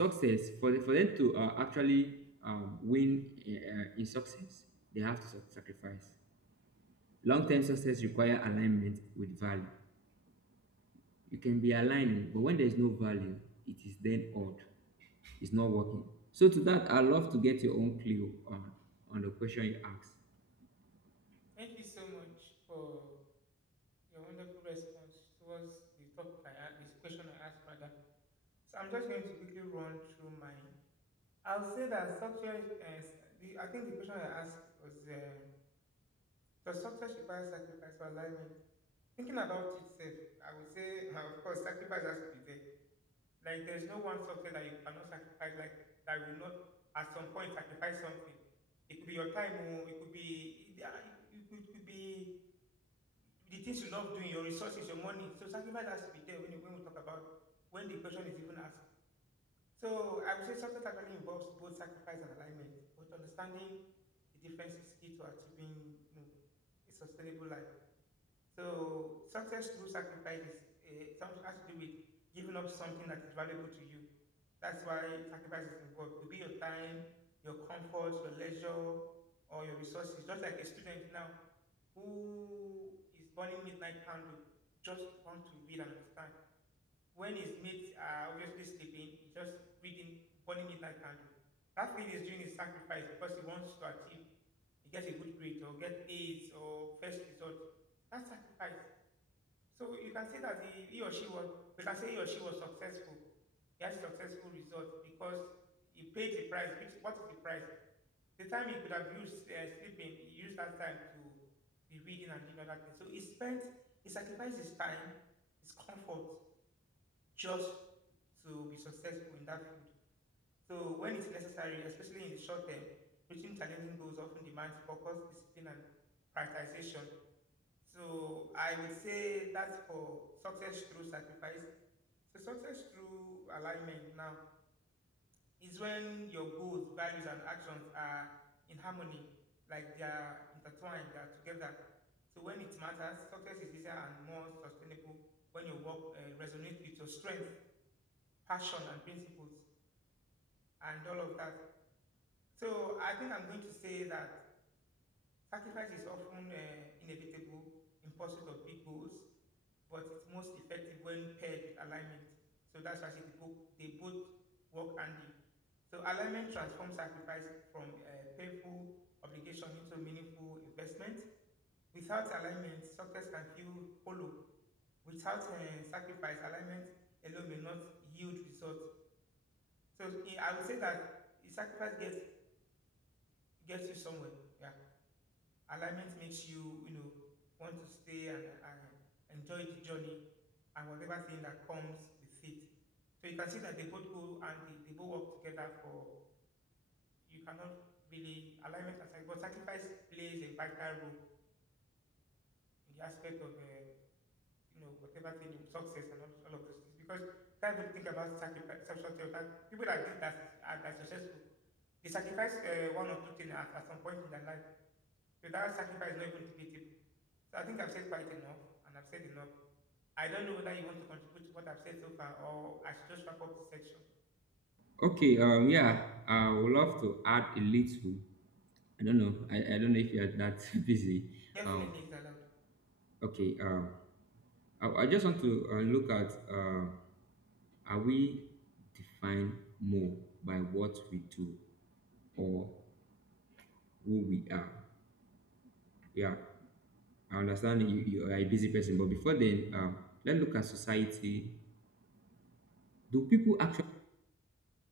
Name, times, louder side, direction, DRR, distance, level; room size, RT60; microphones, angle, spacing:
voice 1, 0.0-2.2 2.4-4.6 4.9-6.0 7.2-9.7 11.3-13.4 13.7-14.5 15.2-16.0 16.3-18.7 19.1-20.0 225.0-228.2 229.0-231.9 233.2-233.9 234.8-237.0 237.9-238.4 238.9-241.6 242.4-242.7 244.0-244.7 246.1-246.5 247.3-251.5 253.1-253.8, right 2 dB, 55° right, 9 dB, 1.0 m, -32 dB
voice 2, 21.6-23.1 24.1-27.9 28.7-30.7 31.4-35.5 36.6-38.5 39.2-40.1 40.4-42.6 43.4-45.7 46.1-46.5 46.9-48.4 49.0-52.3 53.4-57.2 57.7-58.7 59.8-63.8 64.4-66.3 67.0-67.6 68.6-70.5 70.8-71.9 72.3-74.0 74.6-77.0 77.4-79.0 79.5-81.3 81.9-84.4 84.8-86.3 87.1-89.5 89.8-90.1 90.5-91.3 91.8-94.2 94.8-97.5 98.1-98.7 99.8-101.5 101.8-103.2 103.8-104.9 105.2-105.4 105.9-107.6 108.4-111.3 111.9-113.7 114.0-115.1 115.6-116.2 117.4-117.8 118.4-119.8 120.7-122.9 123.3-125.8 126.3-127.1 127.9-131.6 132.3-134.4 135.6-138.3 138.7-139.2 139.7-140.4 140.8-141.7 142.4-145.2 145.5-147.4 148.5-149.5 150.8-151.5 152.6-154.3 155.5-157.6 158.0-159.2 159.9-162.2 162.7-163.5 163.8-164.1 164.7-165.3 165.9-167.5 167.7-168.8 169.2-171.2 171.9-174.3 175.0-176.8 177.2-178.8 180.0-181.0 181.4-182.1 183.6-184.3 184.6-184.7 185.7-187.1 187.6-188.9 189.3-190.2 190.7-192.5 193.2-196.1 197.3-197.7 198.1-201.1 202.9-203.9 204.7-207.2 207.6-208.5 208.9-209.4 209.7-210.3 210.6-211.4 212.0-214.6 215.4-216.9 217.5-218.6 218.8-219.5 220.2-224.0 231.5-232.4, equal, 10° right, 0 dB, 6.8 m, -46 dB
23.5 x 16.5 x 8.6 m, 0.80 s
head